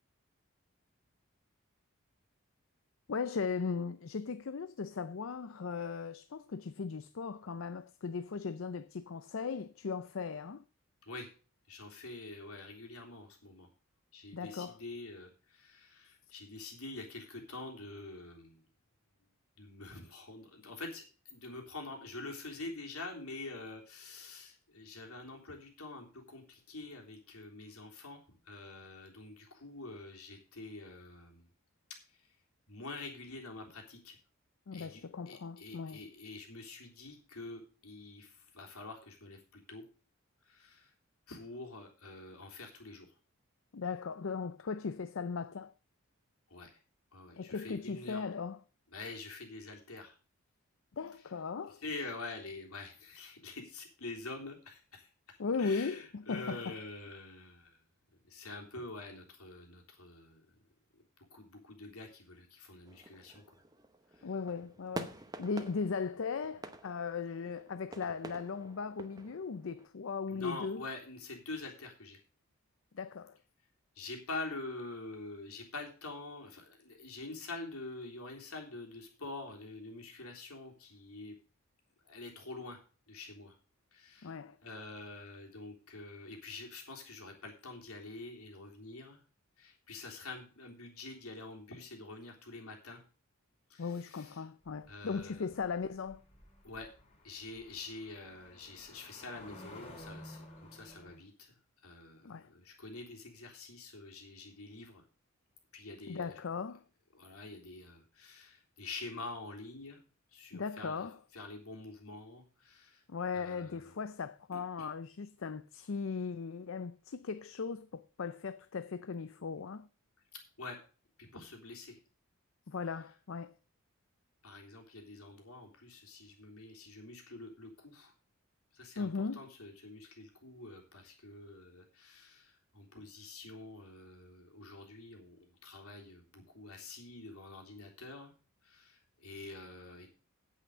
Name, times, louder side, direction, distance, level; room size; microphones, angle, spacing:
voice 1, 3.1-10.6 14.3-14.8 34.7-36.0 43.7-45.7 47.4-48.6 51.0-51.8 55.4-56.8 64.2-70.8 72.9-73.4 84.2-84.6 93.8-96.2 102.2-102.5 106.1-106.8 110.5-111.2 113.1-119.9 122.7-123.5 129.0-129.4, left 5 dB, 60° left, 0.5 m, -38 dB
voice 2, 11.7-13.7 14.1-18.6 19.6-21.0 21.3-28.2 28.5-31.5 32.7-34.2 34.7-39.8 40.5-40.9 41.3-43.1 46.5-46.7 47.1-48.2 48.9-50.1 51.8-57.8 58.3-60.4 61.3-63.4 64.2-64.3 70.3-72.2 74.0-81.3 82.1-82.8 83.1-83.6 83.9-84.3 84.6-89.2 89.6-93.0 93.7-94.4 94.9-95.5 96.6-96.9 97.2-101.5 101.8-105.0 105.7-106.3 107.1-110.0 110.3-111.1 111.3-113.0 113.3-113.9 114.5-114.9 120.6-120.8 121.2-122.0 124.4-128.1 128.7-138.3 138.6-140.1, left 3 dB, 80° left, 3.6 m, -46 dB
sound 1, 62.9-69.9, right 2 dB, 15° right, 0.9 m, -48 dB
sound 2, 94.6-101.2, left 1 dB, 30° left, 2.9 m, -54 dB
8.9 x 8.5 x 6.6 m
head